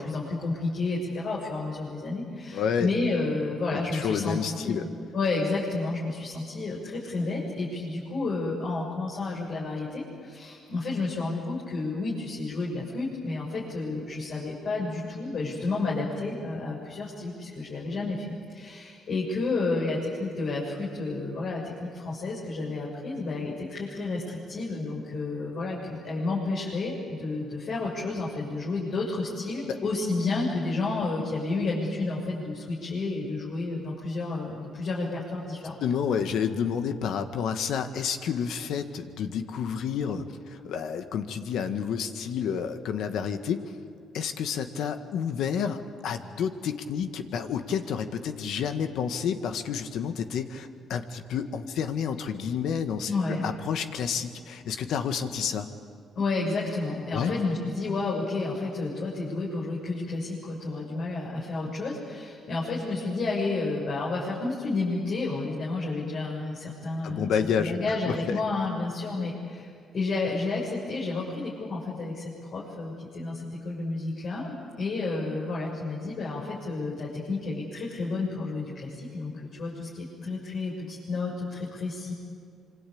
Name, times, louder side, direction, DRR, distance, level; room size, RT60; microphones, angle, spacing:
voice 1, 0.0-4.9 5.1-35.7 53.1-53.5 56.2-82.1, left 3 dB, 60° left, -5 dB, 6.8 m, -31 dB
voice 2, 2.5-2.9 3.7-4.8 29.7-29.8 35.8-43.7 44.1-55.7 57.1-57.3 67.0-67.8 68.1-68.4, left 7 dB, 80° left, 7 dB, 1.7 m, -30 dB
26.0 x 25.5 x 8.8 m, 2.2 s
cardioid pair, 90°, 0 cm